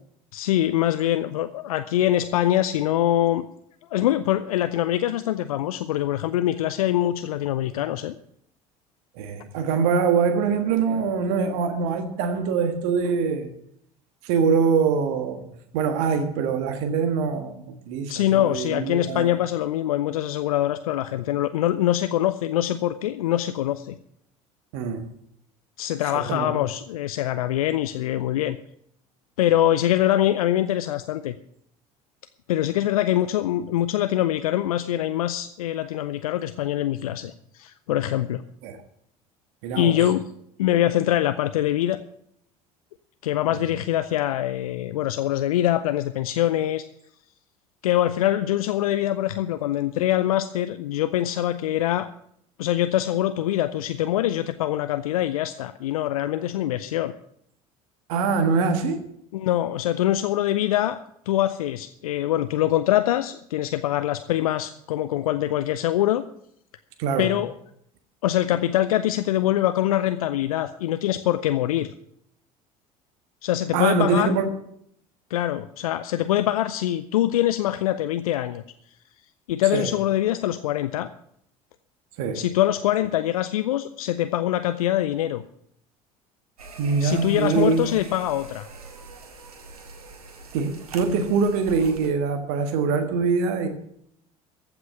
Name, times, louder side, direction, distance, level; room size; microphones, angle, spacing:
voice 1, 0.3-3.5 3.9-8.2 18.1-24.0 25.8-28.6 29.4-31.3 32.5-38.4 39.8-40.3 40.6-42.0 43.2-46.8 47.8-52.1 52.6-57.1 59.3-66.2 67.2-67.5 68.2-71.9 73.4-74.3 75.3-78.6 79.5-81.1 82.3-85.4 87.0-88.7, left 13 dB, 70° left, 0.5 m, -24 dB
voice 2, 9.2-13.5 14.2-15.4 15.7-19.3 24.7-25.1 26.1-26.6 38.6-38.8 39.6-40.0 58.1-59.0 67.0-67.3 73.7-74.5 79.7-79.9 82.2-82.4 86.8-87.9 90.5-93.7, right 5 dB, 60° right, 1.5 m, -23 dB
sound 1, 86.6-92.1, right 3 dB, 80° right, 2.1 m, -42 dB
14.5 x 6.0 x 8.8 m
figure-of-eight pair, 65°, 19 cm